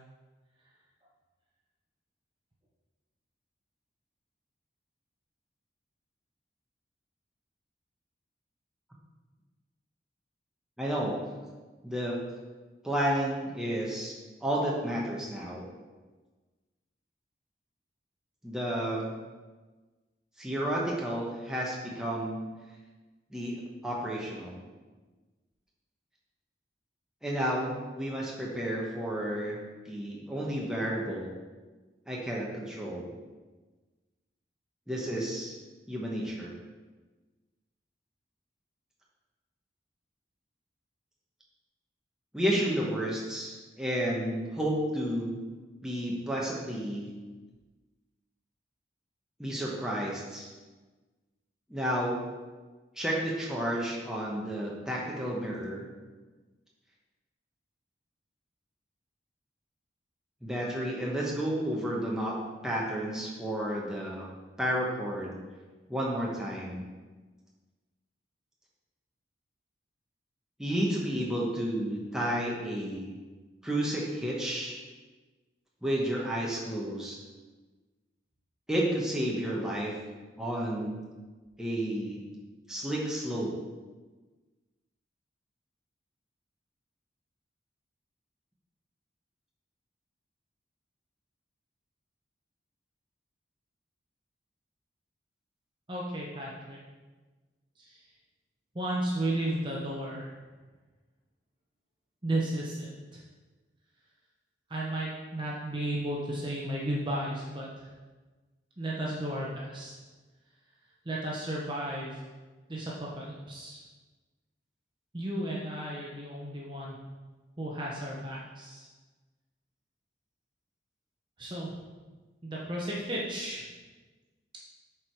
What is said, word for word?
I know the planning is all that matters now. The theoretical has become the operational. And now we must prepare for the only variable I cannot control. This is human nature. We assume the worst and hope to be pleasantly be surprised. Now, check the charge on the tactical mirror. Battery, and let's go over the knot patterns for the paracord one more time. You need to be able to tie a Prusik hitch with your eyes closed. It could save your life on a slick slope. Okay, Patrick. Once we leave the door, this is it. I might not be able to say my goodbyes, but let us do our best. Let us survive this apocalypse. You and I are the only one who has our backs. So, the Prusik hitch.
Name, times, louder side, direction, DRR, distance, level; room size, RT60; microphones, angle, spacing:
voice 1, 10.8-11.1 11.8-12.2 12.8-14.1 14.4-15.7 18.4-19.1 20.4-22.4 23.3-24.7 27.2-31.3 32.1-33.1 34.9-35.6 35.9-36.5 42.3-45.4 45.8-47.1 49.4-50.5 51.7-52.2 53.0-55.9 60.4-62.4 62.6-64.3 64.6-65.3 65.9-66.9 70.6-73.1 73.6-74.8 75.8-77.2 78.7-79.9 80.4-81.0 81.6-82.2 82.7-83.5, right 1 dB, 5° right, -4 dB, 1.1 m, -31 dB
voice 2, 95.9-96.8 97.8-98.0 98.7-100.3 102.2-103.2 104.7-107.9 108.8-109.9 111.0-112.2 112.7-113.8 115.1-117.0 117.6-118.9 121.4-121.7 122.4-123.7, right 1 dB, 25° right, -4 dB, 0.9 m, -34 dB
7.3 x 4.7 x 4.7 m, 1.3 s
head